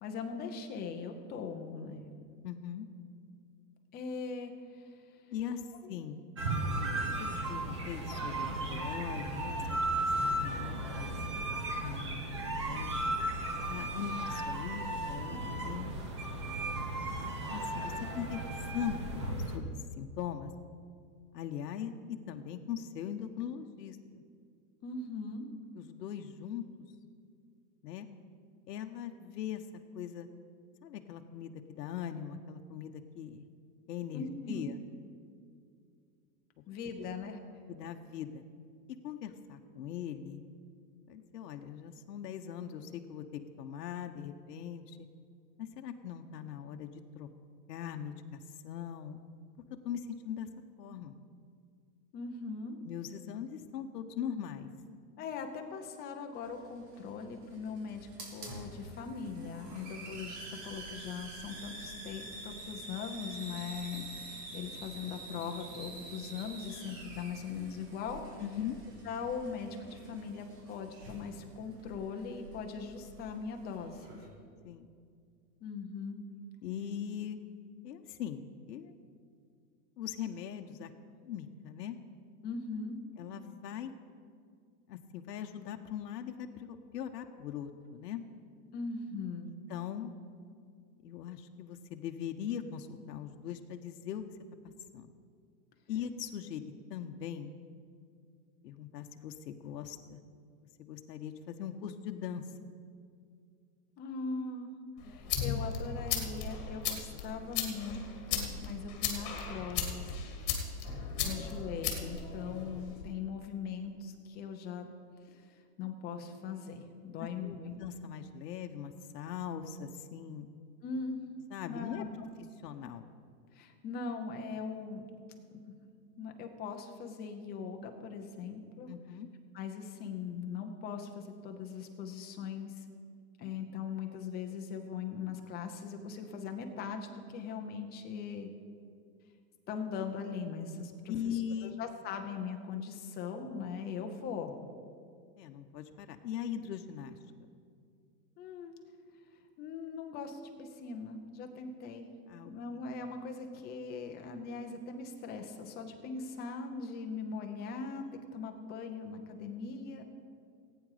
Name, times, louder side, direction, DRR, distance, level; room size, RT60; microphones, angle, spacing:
voice 1, 0.0-2.1 3.9-4.9 5.8-5.9 24.8-25.5 34.1-34.7 36.7-37.4 52.1-52.8 55.2-68.2 69.0-74.1 75.6-76.2 82.4-83.0 88.7-89.5 104.0-104.7 105.0-110.2 111.2-114.9 115.3-115.4 115.8-117.8 120.8-121.2 121.6-122.1 123.5-125.0 126.2-128.9 129.5-132.8 133.4-138.5 139.7-144.5 148.4-148.7 149.6-152.1 152.5-160.0, left 5 dB, 20° left, 5 dB, 0.8 m, -40 dB
voice 2, 2.4-2.9 5.3-5.6 5.9-6.2 7.0-11.2 11.5-12.4 12.7-13.0 13.7-15.9 17.5-18.4 18.7-20.5 21.3-24.0 25.8-26.6 27.8-28.1 28.7-29.6 29.9-30.3 30.8-33.4 33.9-34.7 37.0-37.1 37.7-38.4 38.9-40.4 41.1-45.1 45.6-47.3 47.7-49.2 49.8-50.5 50.8-51.1 52.8-54.7 68.4-68.8 74.6-74.9 76.6-77.4 77.8-78.9 80.0-80.9 81.2-82.0 83.2-83.9 84.9-88.2 89.7-90.1 91.0-94.2 94.9-95.1 95.9-96.6 96.9-97.5 98.6-100.2 100.8-102.7 111.2-111.5 117.2-120.5 121.5-122.0 122.6-123.1 128.9-129.3 141.1-141.8 145.4-147.2 152.3-152.5, left 9 dB, 75° left, 5 dB, 1.0 m, -40 dB
sound 1, 6.4-19.6, right 1 dB, 20° right, 0.3 m, -35 dB
Hiss, 56.3-74.3, right 2 dB, 75° right, 3.4 m, -48 dB
sound 2, 105.0-113.0, left 6 dB, 45° left, 2.0 m, -36 dB
16.0 x 9.2 x 4.9 m, 2.2 s
supercardioid pair, 155°, 49 cm